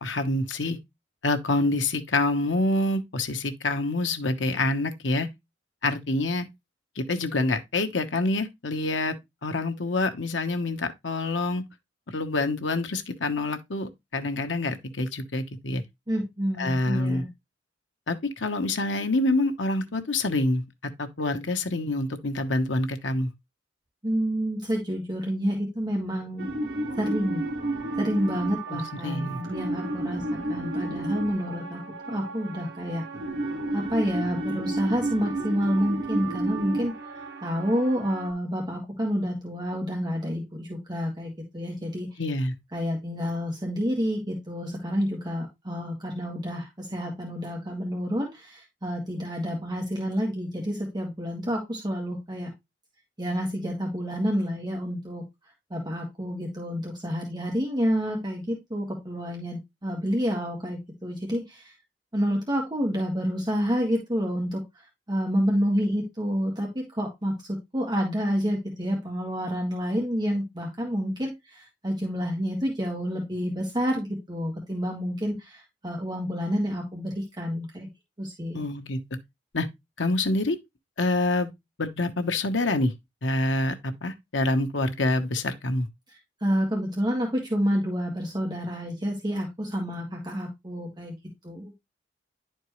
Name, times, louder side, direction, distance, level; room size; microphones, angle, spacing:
voice 1, 0.0-0.8 1.2-5.3 5.8-6.5 7.0-9.1 9.4-11.6 12.1-15.8 16.6-17.2 18.1-20.6 21.0-23.3 28.7-29.4 42.2-42.5 78.5-79.0 79.5-79.7 80.0-80.6 81.0-81.5 81.8-82.9 83.2-85.9, left 2 dB, 80° left, 1.1 m, -26 dB
voice 2, 16.1-17.3 24.0-26.5 27.0-27.4 28.0-31.8 32.1-33.0 33.7-36.9 37.4-42.1 42.7-52.5 53.2-55.2 55.7-61.7 62.1-64.6 65.1-77.9 78.2-78.6 86.4-91.1 91.4-91.7, equal, 25° right, 1.7 m, -29 dB
sound 1, 26.4-38.3, right 2 dB, 70° right, 1.7 m, -32 dB
10.5 x 4.5 x 3.1 m
head